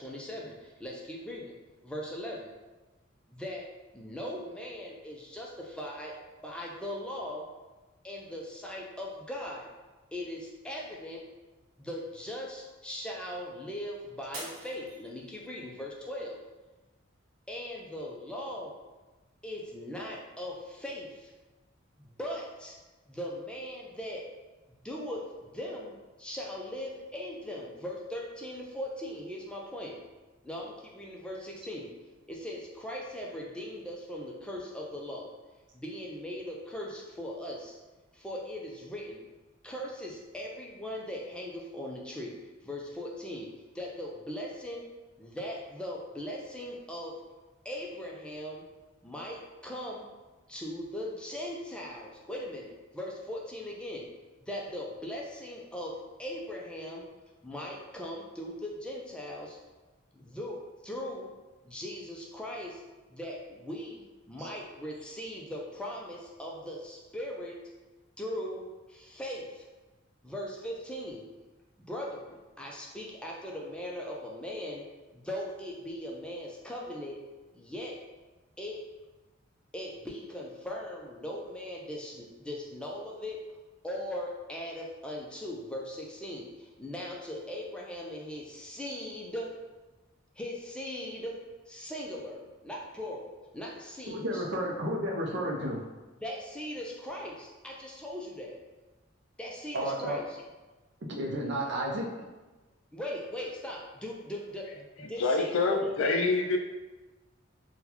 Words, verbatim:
twenty-seven. Let's keep reading. Verse eleven. That no man is justified by the law in the sight of God. It is evident the just shall live by faith. Let me keep reading. Verse twelve. And the law is not of faith, but the man that doeth them shall live in them. Verse thirteen to fourteen. Here's my point. Now I'm going to keep reading verse sixteen. It says, Christ hath redeemed us from the curse of the law, being made a curse for us. For it is written, cursed is everyone that hangeth on the tree. Verse fourteen. That the blessing, that the blessing of Abraham might come to the Gentiles. Wait a minute. Verse fourteen again. That the blessing of Abraham might come through the Gentiles through, through Jesus Christ, that we might receive the promise of the Spirit through faith. Verse fifteen. Brethren, I speak after the manner of a man, though it be a man's covenant, yet it it be confirmed, no man dis, disnulleth it or addeth unto. Verse sixteen. Now to Abraham and his seed, his seed, singular, not plural, not seed. Who's that referring, who's that referring to? That seed is Christ. I just told you that. That seed oh, is Christ. Is it not Isaac? Wait, wait, stop. Do, do, do, this right seed, there,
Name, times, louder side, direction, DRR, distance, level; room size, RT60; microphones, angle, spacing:
voice 1, 0.0-1.6 1.8-2.5 3.3-3.7 3.9-7.5 8.0-9.7 10.1-11.3 11.8-16.4 17.5-18.8 19.4-21.3 22.0-22.8 23.1-24.3 24.8-30.0 30.4-31.9 32.3-35.4 35.7-37.8 38.1-39.3 39.6-44.9 45.2-47.3 47.6-48.7 49.0-50.1 50.5-54.1 54.4-57.1 57.4-59.6 60.1-61.3 61.6-67.7 68.2-69.7 70.2-71.3 71.8-74.9 75.1-77.2 77.5-78.1 78.6-78.9 79.7-83.6 83.8-89.6 90.4-94.4 96.2-98.6 99.4-100.4 102.9-106.0, left 1 dB, 5° left, -2 dB, 0.4 m, -39 dB
Shatter, 14.3-15.6 16.2-16.6 17.2-17.3, right 1 dB, 90° right, 0.9 m, -44 dB
voice 2, 94.1-95.8 99.7-100.2 101.1-102.1, right 1 dB, 60° right, -1 dB, 0.6 m, -32 dB
voice 3, 105.2-106.6, left 3 dB, 75° left, 2 dB, 0.4 m, -26 dB
3.8 x 2.2 x 2.9 m, 1.2 s
head